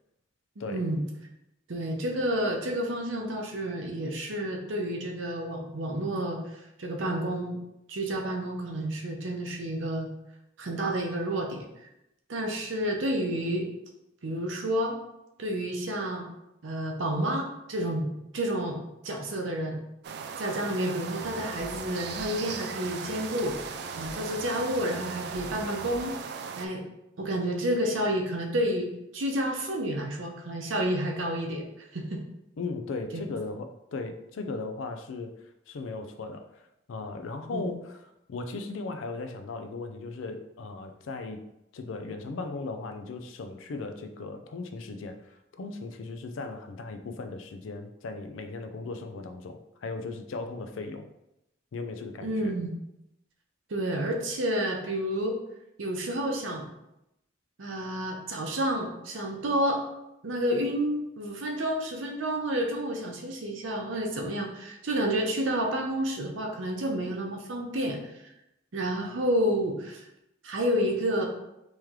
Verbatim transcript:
对。嗯，对，这个这个方向倒是也是对于这个网网络这个办公居家办公，可能是真的是一个很大的一个弱点。但是对于比如说对于像呃宝妈这种这种角色的人，在家里面，比如说带带孩子，然后一边还可以兼顾呃做做家务，然后还可以办办公，哎，我感觉这个效益可能对于居家妇女来说，可能效益还高一点。嗯，对，这这样子。个的话，对，这个的话是是没有错的，啊、然嗯后我其实另外还有在想到一个问题，就是呃，在这个远程办公的话，你就省去了这个通勤时间，通勤其实是占了很大一部分的时间在你每天的工作生活当中，还有就是交通的费用，你有没有这个感觉？嗯，对，而且比如有时候想，呃，早上想多那个晕五分钟、十分钟，或者中午想休息一下，或者怎么样，就感觉去到办公室的话，可能就没有那么方便。然后还有一个。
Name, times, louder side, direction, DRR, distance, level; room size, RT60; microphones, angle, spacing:
voice 1, 0.6-1.0 1.7-6.4 6.8-7.6 7.9-10.1 10.6-11.7 12.3-13.7 14.2-15.0 15.4-16.3 16.6-19.8 20.4-23.7 24.0-26.2 26.6-26.8 27.2-32.2 33.1-33.2 37.5-37.7 52.2-52.7 53.7-55.4 55.8-56.7 57.6-59.8 60.2-68.0 68.7-70.1 70.4-71.3, right 1 dB, 85° right, 1 dB, 0.7 m, -30 dB
sound 1, 20.0-26.7, right 6 dB, 60° right, 0.3 m, -38 dB
sound 2, 21.0-26.1, equal, ahead, 0.8 m, -46 dB
voice 2, 32.6-35.3 35.7-38.0 38.3-41.4 41.7-51.1 51.7-52.5, left 3 dB, 85° left, 7 dB, 0.4 m, -37 dB
3.1 x 3.0 x 3.6 m, 0.86 s
head